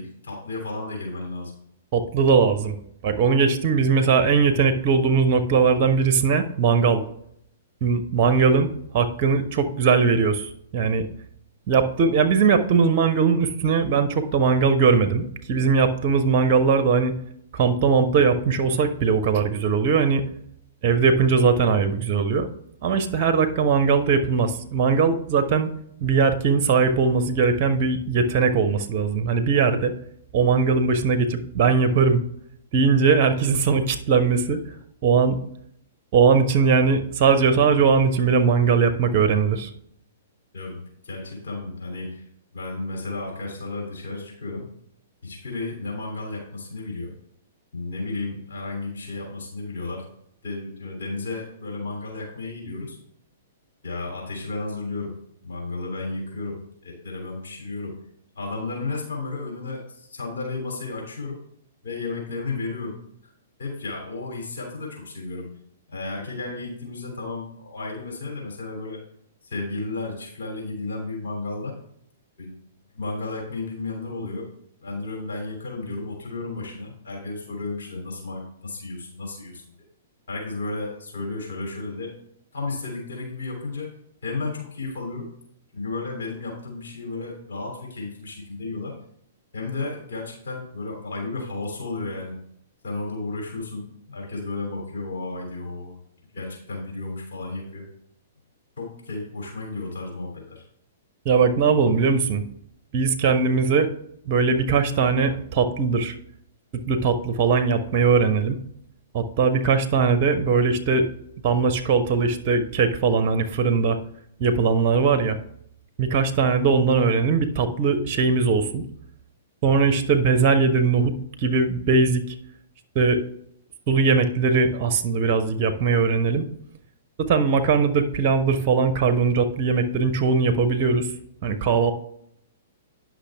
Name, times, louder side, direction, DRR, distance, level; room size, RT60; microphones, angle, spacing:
voice 1, 0.0-1.5 40.5-42.2 42.5-44.6 45.2-47.1 47.7-50.0 50.4-53.0 53.8-55.1 55.4-58.0 58.4-61.4 61.8-63.0 63.6-65.5 65.9-69.0 69.4-71.8 72.4-72.5 72.9-74.5 74.8-79.6 80.3-82.1 82.5-83.9 84.2-85.3 85.7-89.0 89.5-92.4 92.8-96.0 96.3-97.9 98.8-100.6, left 3 dB, 65° left, -1 dB, 3.2 m, -33 dB
voice 2, 1.9-2.7 3.0-7.0 7.8-8.7 8.9-11.1 11.7-17.1 17.5-20.2 20.8-22.5 22.8-25.7 26.0-29.9 30.3-32.2 32.7-34.6 35.0-35.4 36.1-39.7 101.2-102.4 102.9-103.9 104.3-106.1 106.9-108.6 109.1-111.1 111.4-114.0 114.4-115.4 116.0-118.8 119.6-121.1 121.4-122.2 122.9-123.2 123.9-126.5 127.2-131.1 131.4-131.9, right 5 dB, 40° right, 11 dB, 0.9 m, -20 dB
9.8 x 6.2 x 3.4 m, 0.71 s
figure-of-eight pair, 115°, 0 cm